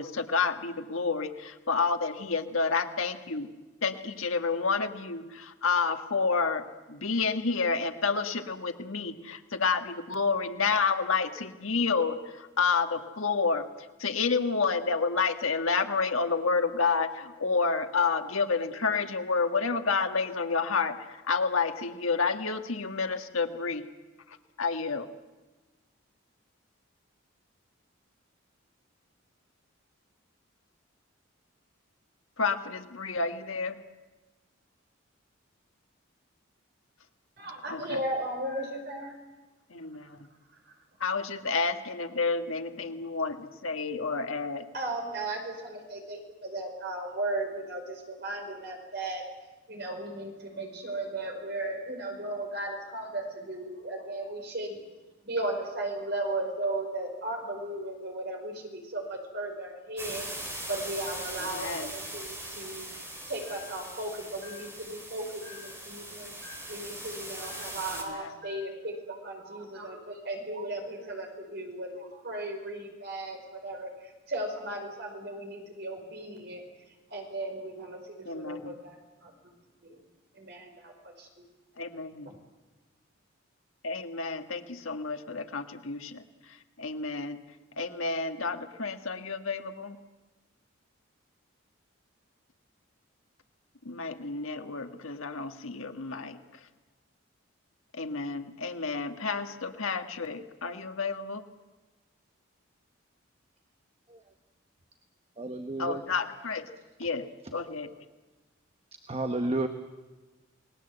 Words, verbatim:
To God be the glory for all that he has done. I thank you. Thank each and every one of you uh, for being here and fellowshipping with me. To God be the glory. Now I would like to yield uh, the floor to anyone that would like to elaborate on the word of God or uh, give an encouraging word, whatever God lays on your heart. I would like to yield. I yield to you, Minister Bree. I yield. Prophetess Bree, are you there? I'm here. What was you saying? Amen. I was just asking if there's anything you wanted to say or add. Oh, no, I just want to say thank you for that uh, word, you know, just reminding us that, you know, we need to make sure that we're, you know, doing what God has called us to do. Again, we should be on the same level as those that aren't believers or whatever. We should be so much further ahead, but we don't allow that to, to take us off focus. But we need to be focused in the season. We need to, you know, have our eyes stayed fixed upon Jesus and, and do whatever he tells us to do, whether it's pray, read, fast, whatever. Tell somebody something, that we need to be obedient, and then we're going to see the fruit of what God wants us to do. Amen. God bless you. Amen. Amen. Thank you so much for that contribution. Amen. Amen. Doctor Prince, are you available? Might be network because I don't see your mic. Amen. Amen. Pastor Patrick, are you available? Hallelujah. Oh, Doctor Prince. Yes, go ahead. Hallelujah.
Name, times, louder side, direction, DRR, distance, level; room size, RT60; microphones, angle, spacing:
voice 1, 0.0-3.5 3.8-13.6 14.0-23.9 24.6-25.1 32.4-33.7 37.7-38.0 39.7-40.2 41.0-44.7 61.5-61.9 68.1-68.3 78.2-78.7 81.8-82.3 83.8-86.2 86.8-87.4 87.8-90.0 93.8-96.4 97.9-101.4 105.8-106.7 107.0-107.9, left 4 dB, 80° left, 7 dB, 1.6 m, -30 dB
voice 2, 37.4-39.1 40.7-40.8 44.7-49.2 49.7-54.8 55.2-60.2 60.7-62.9 63.3-76.6 77.1-79.3 79.8-80.0 80.3-81.4 82.3-82.4, right 1 dB, 50° right, 2 dB, 5.2 m, -36 dB
sound 1, 60.0-68.0, right 1 dB, 10° right, 4.0 m, -40 dB
voice 3, 105.4-106.0 109.1-109.7, right 2 dB, 30° right, 7 dB, 1.1 m, -31 dB
28.5 x 20.0 x 8.0 m, 1.2 s
head